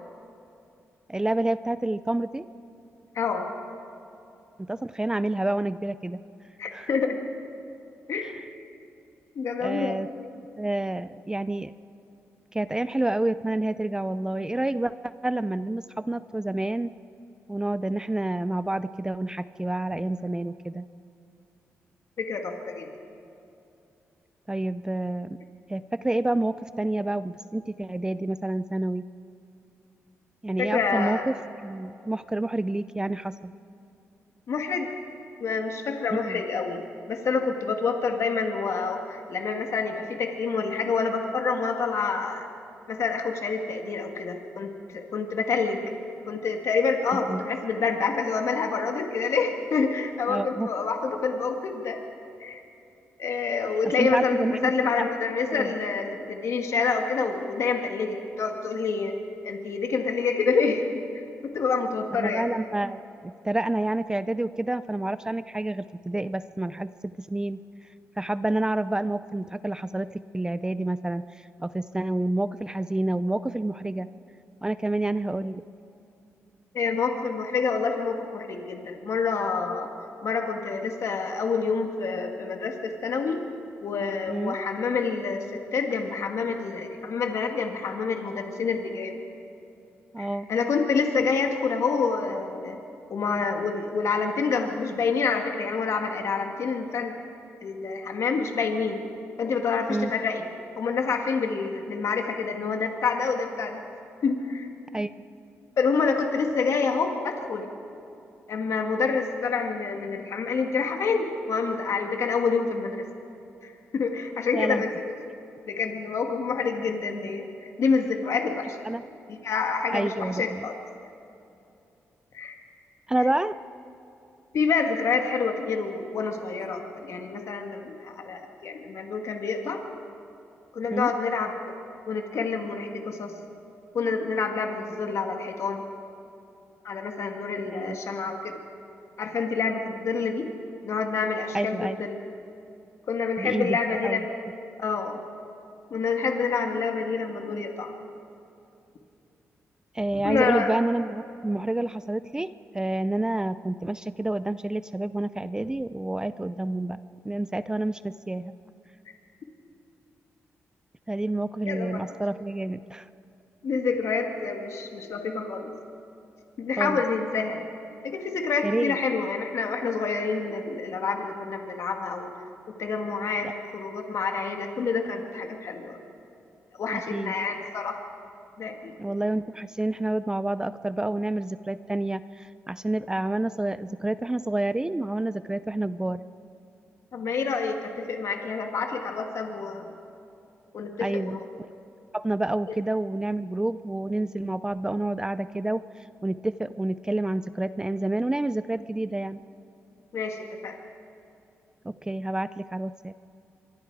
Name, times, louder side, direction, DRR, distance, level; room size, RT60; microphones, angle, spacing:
voice 1, 1.1-2.4 4.6-6.2 6.7-6.9 8.2-8.3 9.6-10.1 10.3-11.7 12.5-14.9 15.2-16.9 17.5-20.9 24.5-25.4 25.7-29.0 30.4-31.3 31.6-33.5 36.1-36.4 47.3-47.5 50.3-50.7 53.8-54.7 55.0-55.1 55.5-55.7 62.2-67.6 68.2-74.1 74.6-75.6 84.3-84.6 90.1-90.5 99.9-100.1 104.9-105.1 114.5-114.8 118.8-119.0 119.9-120.6 123.1-123.5 130.9-131.1 137.7-138.0 141.5-142.0 143.4-144.2 149.9-152.5 152.7-157.0 157.2-158.5 161.1-163.1 166.8-167.0 168.6-169.0 173.4-173.5 176.9-177.3 179.0-186.2 191.0-191.4 192.1-195.8 196.2-199.4 201.8-203.1, right 2 dB, 15° right, 13 dB, 0.5 m, -28 dB
voice 2, 3.2-3.5 6.6-7.2 8.1-8.3 9.4-10.0 22.2-22.9 30.6-31.2 34.5-34.9 35.4-36.8 37.1-42.5 42.9-46.0 46.3-52.0 52.4-52.6 53.2-59.1 59.4-62.5 76.7-79.9 80.2-83.4 83.8-89.1 90.2-92.8 93.1-97.1 97.6-99.0 99.4-100.4 100.8-103.8 104.2-104.7 105.8-107.7 108.5-113.0 113.6-114.9 115.7-118.8 119.4-120.7 122.3-122.6 124.5-129.8 130.7-131.7 132.1-133.3 133.9-135.8 136.8-138.6 139.2-140.5 140.8-142.2 143.1-144.4 144.8-145.2 145.9-147.9 150.2-150.7 161.7-162.0 163.6-165.7 166.6-167.6 168.0-172.3 172.8-173.5 173.7-176.0 176.8-178.0 178.6-178.9 187.1-189.9 190.7-191.4 200.1-200.8, left 5 dB, 70° left, 3 dB, 2.0 m, -27 dB
24.5 x 24.0 x 4.8 m, 2.7 s
cardioid pair, 90°, 5 cm